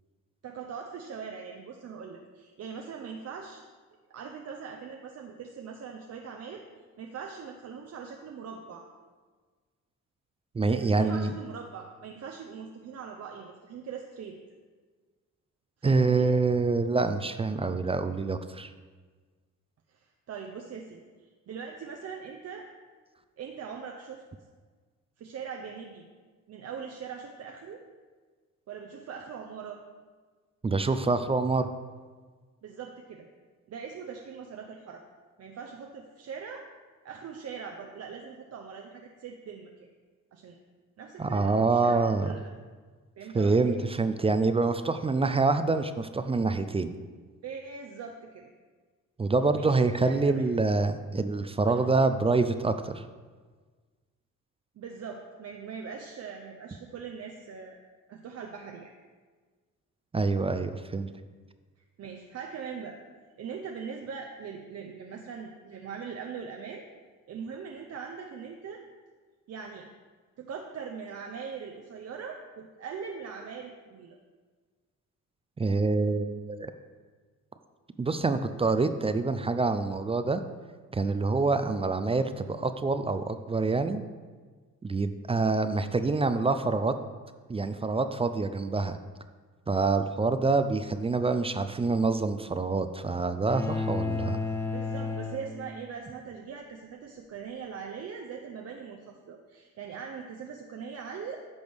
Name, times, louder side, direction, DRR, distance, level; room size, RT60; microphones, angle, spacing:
voice 1, 0.4-3.6 4.1-6.6 7.0-8.9 10.7-14.4 15.8-16.3 19.9-21.0 21.5-22.7 23.4-24.2 25.2-26.0 26.5-27.8 28.7-29.8 32.6-33.3 33.7-35.0 35.4-36.7 37.0-39.9 40.3-40.6 41.0-42.4 43.2-43.8 47.4-48.5 49.5-50.5 51.6-51.8 54.8-57.8 58.1-58.9 62.0-63.0 63.4-66.9 67.3-68.8 69.5-69.9 70.4-74.2 94.7-101.4, right 6 dB, 55° right, 2 dB, 0.7 m, -41 dB
voice 2, 10.5-11.3 15.8-18.7 30.6-31.7 41.2-42.3 43.3-46.9 49.2-53.0 60.1-61.1 75.6-76.7 78.0-80.4 80.9-84.0 84.8-86.9 87.5-89.0 89.7-94.4, right 3 dB, 20° right, 10 dB, 0.4 m, -26 dB
sound 1, 93.5-96.1, left 4 dB, 10° left, 0.9 m, -32 dB
10.5 x 6.2 x 3.5 m, 1.4 s
cardioid pair, 90°, 30 cm